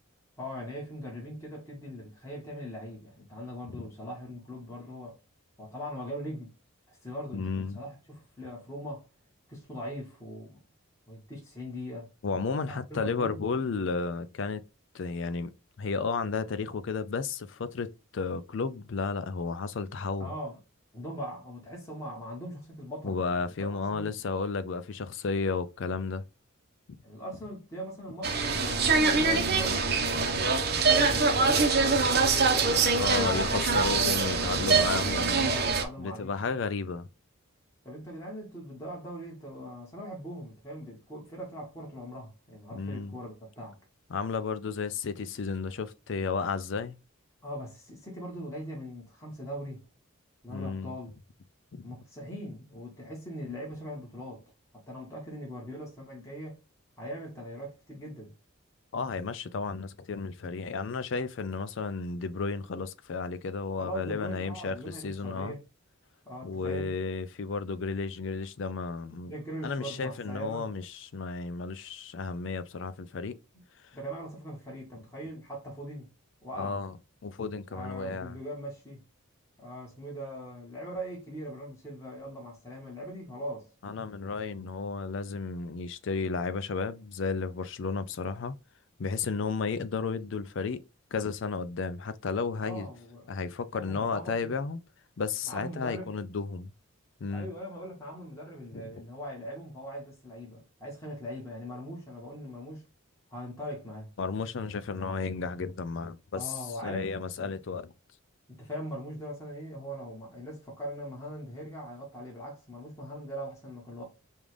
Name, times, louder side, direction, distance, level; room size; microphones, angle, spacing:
voice 1, 0.4-5.2 5.6-6.5 7.0-9.1 9.5-10.6 11.1-12.1 12.7-13.4 20.2-20.6 20.9-23.4 23.9-24.1 27.0-32.9 33.2-34.8 35.3-36.3 37.8-43.8 47.4-49.8 50.4-51.1 51.8-54.4 54.7-56.6 57.0-58.3 63.8-65.6 66.2-66.9 69.2-70.7 73.9-76.1 76.4-76.8 77.7-79.0 79.6-83.7 92.6-93.3 93.7-94.6 95.4-96.1 97.3-102.8 103.3-104.1 106.3-107.1 108.5-114.0, equal, 15° left, 1.5 m, -41 dB
voice 2, 7.3-7.8 12.2-14.6 14.9-15.5 15.8-20.3 23.0-26.2 26.9-27.0 33.0-35.4 36.0-37.1 42.7-43.2 44.1-47.0 50.5-51.0 51.7-51.9 58.9-65.6 66.4-69.3 69.6-73.4 76.5-78.4 83.8-88.6 89.0-90.8 91.1-92.9 93.3-94.8 95.2-96.7 97.2-97.5 98.7-98.9 104.2-107.9, left 4 dB, 60° left, 0.4 m, -33 dB
sound 1, 28.2-35.8, right 4 dB, 50° right, 0.8 m, -24 dB
5.3 x 2.5 x 3.2 m
head